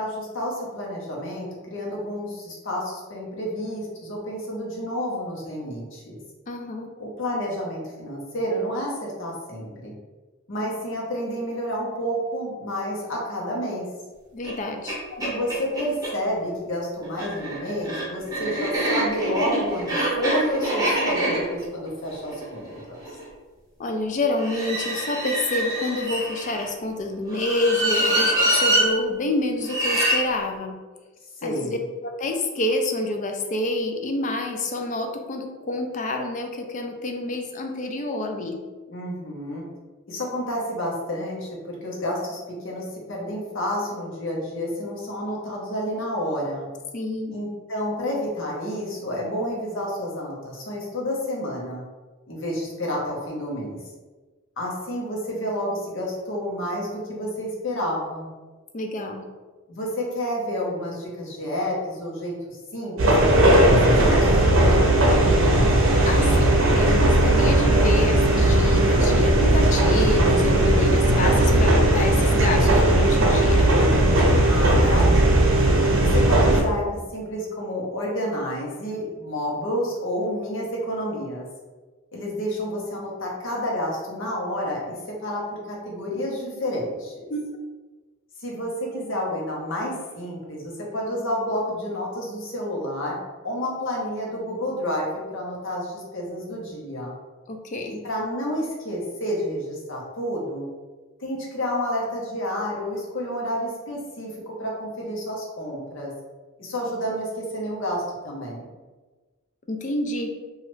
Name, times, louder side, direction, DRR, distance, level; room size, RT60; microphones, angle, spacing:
voice 1, 0.0-6.2 7.0-9.9 10.5-13.8 15.1-23.0 31.4-31.8 38.9-39.6 40.1-46.7 47.3-51.8 52.3-53.8 54.6-58.3 59.7-65.6 74.4-75.5 76.0-81.4 82.1-87.1 88.4-93.2 93.4-97.1 98.0-100.7 101.2-106.1 106.6-108.6, equal, 65° left, -3 dB, 0.8 m, -30 dB
voice 2, 6.5-6.9 14.3-15.0 23.8-30.8 31.4-38.6 46.9-47.4 58.7-59.2 66.0-73.7 87.3-87.4 97.5-98.0 109.7-110.3, left 2 dB, 35° left, 3 dB, 0.4 m, -28 dB
sound 1, 14.4-14.5 14.9-15.0 15.2-16.1 17.0-23.2 24.4-26.7 27.3-28.9 29.7-30.2, right 1 dB, 20° right, 0.8 m, -25 dB
sound 2, 63.0-76.6, right 1 dB, 70° right, 0.6 m, -17 dB
3.0 x 2.4 x 3.0 m, 1.3 s
head